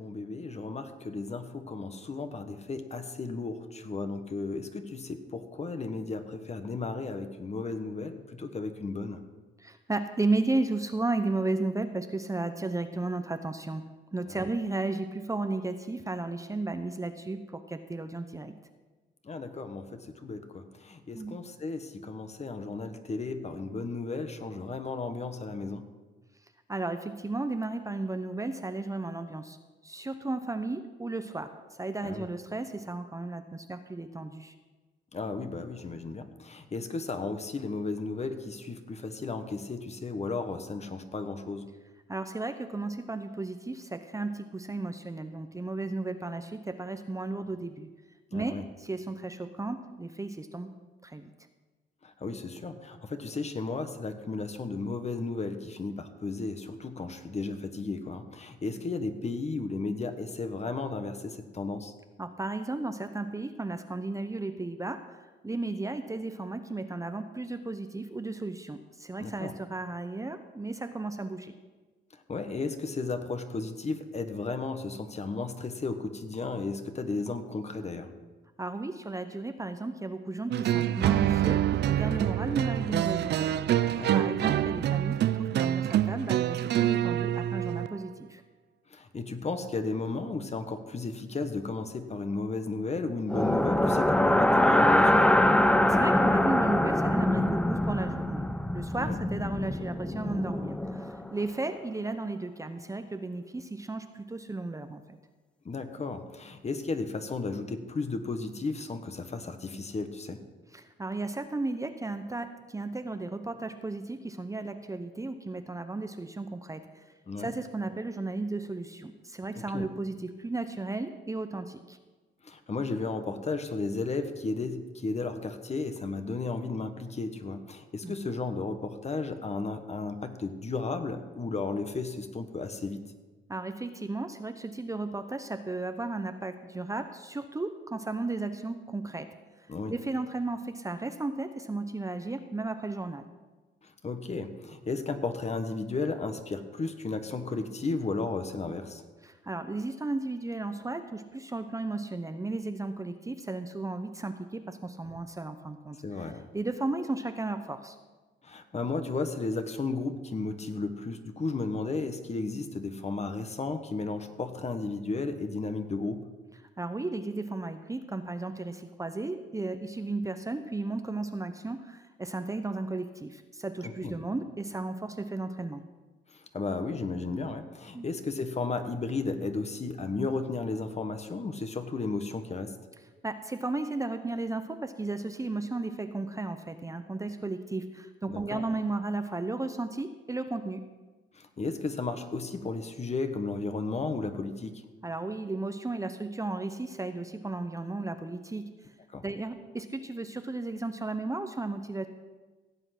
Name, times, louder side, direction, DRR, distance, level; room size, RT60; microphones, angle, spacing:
voice 1, 0.0-9.2 14.3-14.4 19.2-25.8 32.0-32.3 35.1-41.7 48.3-48.6 52.0-61.9 69.2-69.5 72.3-78.1 84.0-84.2 88.9-95.4 98.9-99.2 105.6-110.4 117.3-117.5 119.5-119.9 122.4-133.0 139.7-139.9 143.8-149.0 156.0-156.5 158.4-166.2 173.8-174.1 176.3-182.8 188.3-188.6 191.3-194.8 199.1-199.2, left 3 dB, 35° left, 8 dB, 1.4 m, -34 dB
voice 2, 9.6-13.8 14.1-18.5 21.1-21.4 26.7-29.6 29.8-34.5 42.1-47.9 48.3-50.7 51.0-51.3 58.7-58.8 62.2-65.0 65.4-71.5 78.6-83.6 84.1-88.4 95.8-105.2 110.7-117.0 117.4-122.0 128.0-128.3 133.5-139.3 139.9-143.3 149.2-158.0 166.8-175.8 177.9-178.1 183.2-190.8 195.0-198.7 199.2-202.1, right 2 dB, 15° right, 8 dB, 0.9 m, -34 dB
sound 1, 80.5-87.9, right 12 dB, 60° right, 0.4 m, -26 dB
sound 2, 93.3-101.3, left 1 dB, 5° left, 0.6 m, -24 dB
16.5 x 7.9 x 6.0 m, 1.3 s
cardioid pair, 90°, 20 cm